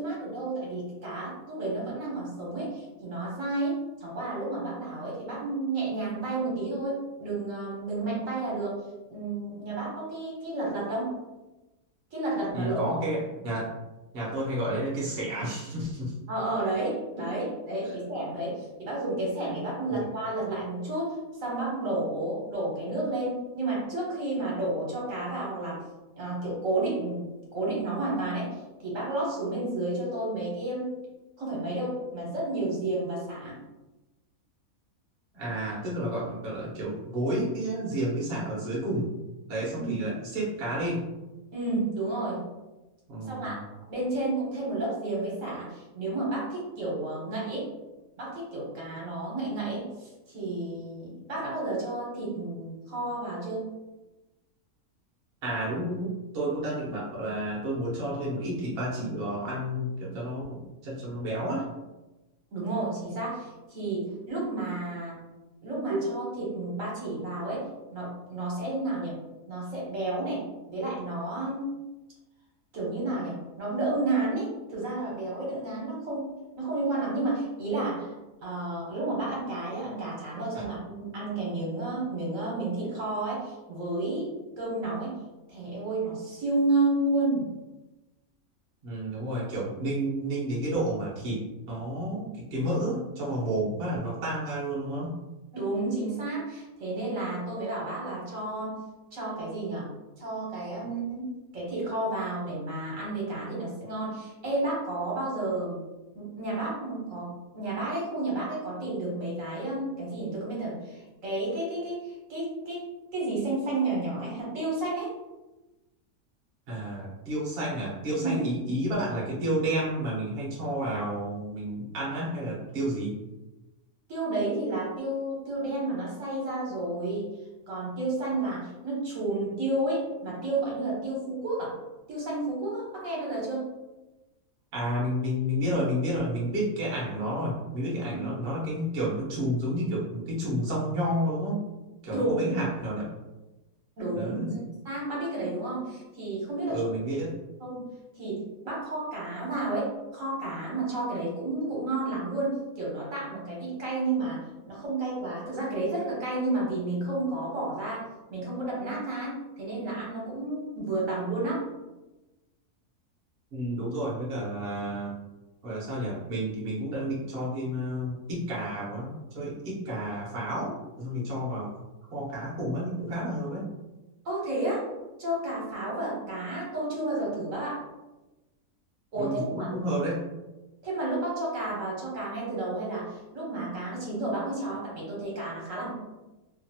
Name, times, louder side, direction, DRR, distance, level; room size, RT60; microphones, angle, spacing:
voice 1, 0.0-8.8 9.1-11.2 12.1-13.0 16.3-25.8 26.2-31.0 31.4-33.6 39.8-39.9 41.5-42.4 43.2-43.6 43.9-47.7 48.2-53.7 62.5-65.2 65.6-69.2 69.5-71.7 72.7-78.1 78.4-85.2 85.5-87.5 95.5-98.8 99.1-99.9 100.2-105.8 106.1-112.8 113.1-115.1 118.2-118.4 124.1-127.3 127.7-131.7 132.1-133.7 138.1-138.3 142.1-142.6 144.0-144.4 144.8-146.9 147.6-147.8 148.1-154.4 154.7-161.6 174.2-174.9 175.2-177.8 179.1-179.7 180.8-185.9, right 2 dB, 65° right, -5 dB, 1.3 m, -31 dB
voice 2, 12.5-13.8 14.1-16.1 19.9-20.1 35.3-39.1 39.5-41.0 43.1-43.6 55.4-61.7 80.5-80.7 88.8-95.2 100.8-100.9 116.7-123.2 134.7-141.6 142.0-143.1 144.1-144.6 146.7-147.3 163.5-165.2 165.6-171.7 172.1-173.7 179.1-180.2, right 1 dB, 50° right, -6 dB, 0.9 m, -31 dB
2.7 x 2.5 x 2.7 m, 1.1 s
omnidirectional pair, 1.5 m